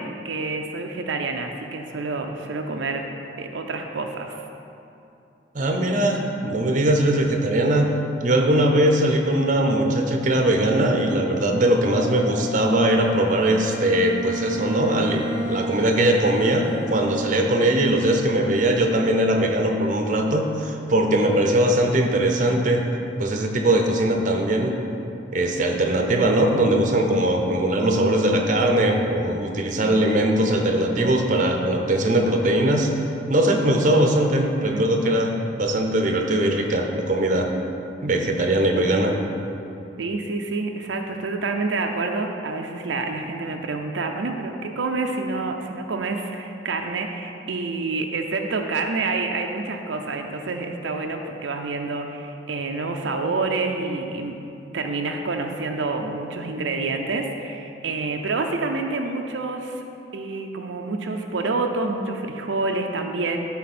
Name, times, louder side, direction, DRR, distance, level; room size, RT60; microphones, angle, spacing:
voice 1, 0.0-3.0 3.4-4.4 34.4-34.8 40.0-54.3 54.7-59.8 60.1-63.5, right 3 dB, 85° right, 3 dB, 0.5 m, -28 dB
voice 2, 5.5-7.9 8.2-22.8 23.2-24.8 25.3-32.9 33.3-37.5 38.0-39.2, right 1 dB, 45° right, 2 dB, 0.7 m, -20 dB
Bowed string instrument, 11.7-17.8, equal, 35° left, 1.5 m, -32 dB
12.5 x 4.2 x 4.3 m, 2.7 s
head